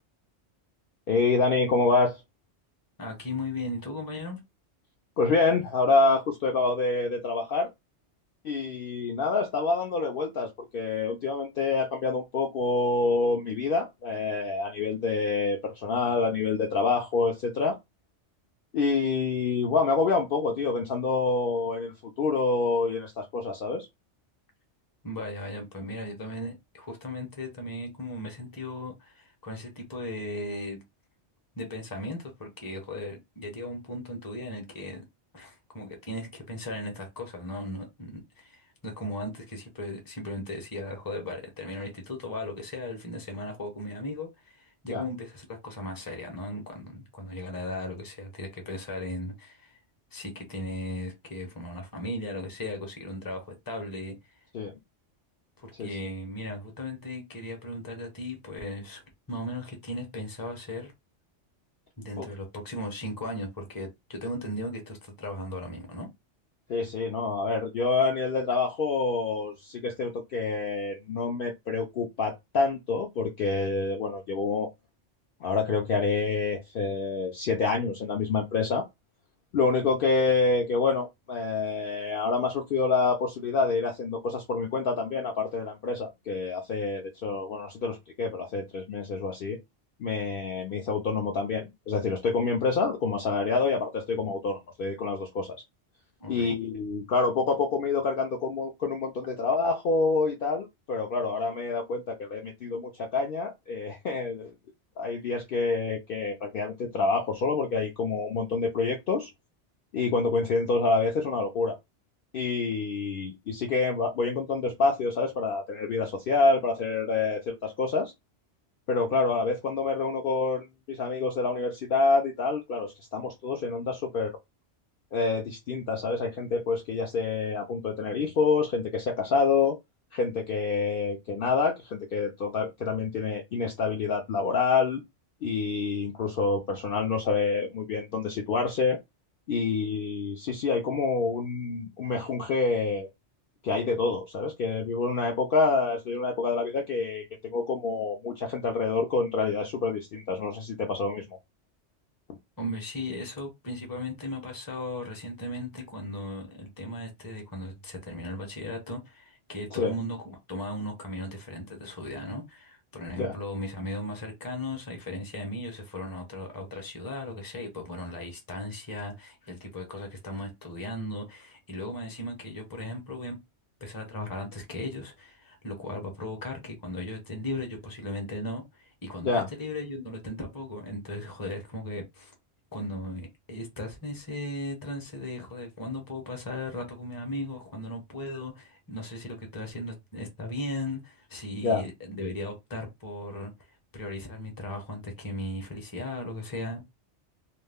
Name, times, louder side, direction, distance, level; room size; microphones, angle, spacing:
voice 1, 1.1-2.2 5.2-7.7 8.4-17.8 18.7-23.9 44.9-45.0 54.5-54.8 55.8-56.1 62.2-62.3 66.7-74.7 75.4-78.9 79.5-89.6 90.0-95.6 96.3-104.5 105.0-109.3 109.9-111.8 112.3-118.1 118.9-124.3 125.1-129.8 130.1-135.0 135.4-139.0 139.5-143.1 143.6-151.4 159.7-159.9 163.2-163.3 179.2-179.5 191.6-191.8, left 4 dB, 60° left, 0.6 m, -27 dB
voice 2, 3.0-4.4 25.0-30.8 31.6-35.1 35.3-49.8 50.1-54.2 55.6-60.9 62.0-66.1 96.2-96.5 152.6-173.4 173.8-182.3 182.7-193.5 193.9-196.8, left 1 dB, 20° left, 0.7 m, -37 dB
2.4 x 2.2 x 3.4 m
omnidirectional pair, 1.2 m